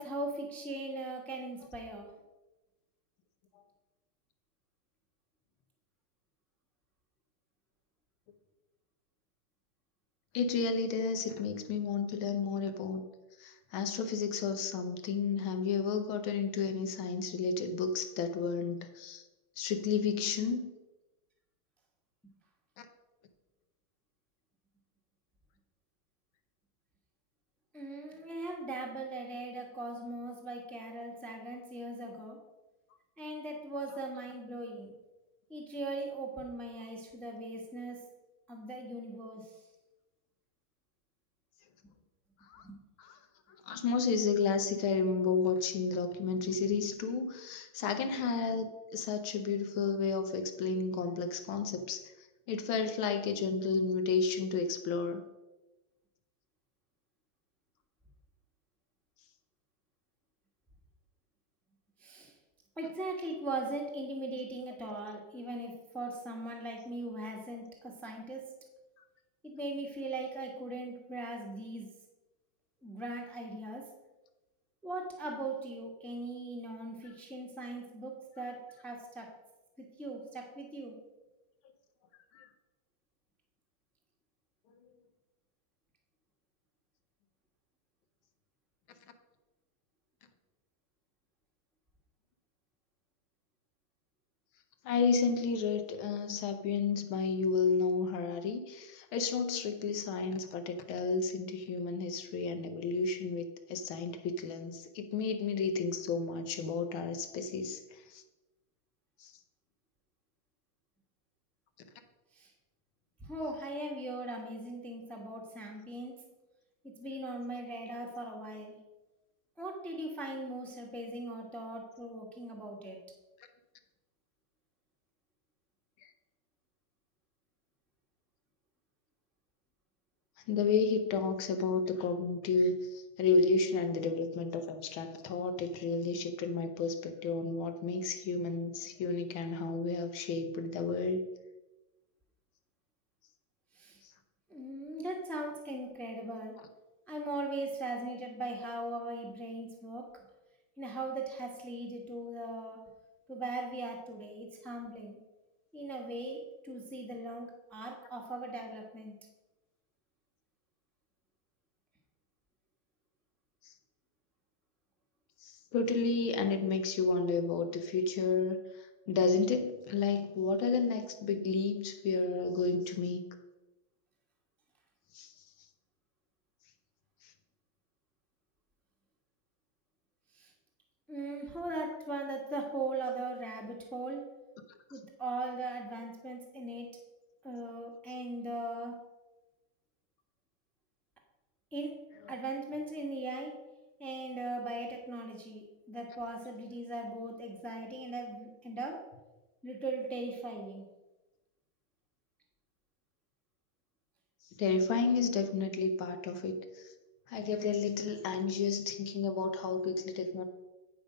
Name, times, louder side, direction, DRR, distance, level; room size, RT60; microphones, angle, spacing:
voice 1, 0.0-2.1 27.7-32.4 33.2-34.9 35.5-38.0 38.5-39.5 42.6-42.8 46.5-46.6 62.0-62.3 62.8-68.5 69.4-71.9 72.8-73.8 74.8-79.3 79.8-81.0 112.3-112.5 113.2-116.2 116.8-118.8 119.6-123.0 143.7-144.0 144.5-146.6 147.1-150.2 150.8-152.8 153.3-155.2 155.7-159.1 180.3-180.5 181.1-184.3 184.9-187.0 187.4-189.0 191.7-193.7 194.0-199.0 199.6-200.8, right 2 dB, ahead, 0 dB, 0.9 m, -39 dB
voice 2, 10.3-13.0 13.4-19.3 19.6-20.7 22.8-22.9 42.5-42.6 43.0-43.2 43.7-52.1 52.5-55.2 82.3-82.5 84.7-84.8 94.8-108.2 109.2-109.3 126.0-126.1 130.5-141.2 144.0-144.1 163.6-163.7 165.4-173.2 175.1-175.3 192.2-192.3 204.6-206.9 207.3-210.4, left 4 dB, 75° left, 8 dB, 1.6 m, -32 dB
9.7 x 5.1 x 5.0 m, 1.0 s
omnidirectional pair, 2.3 m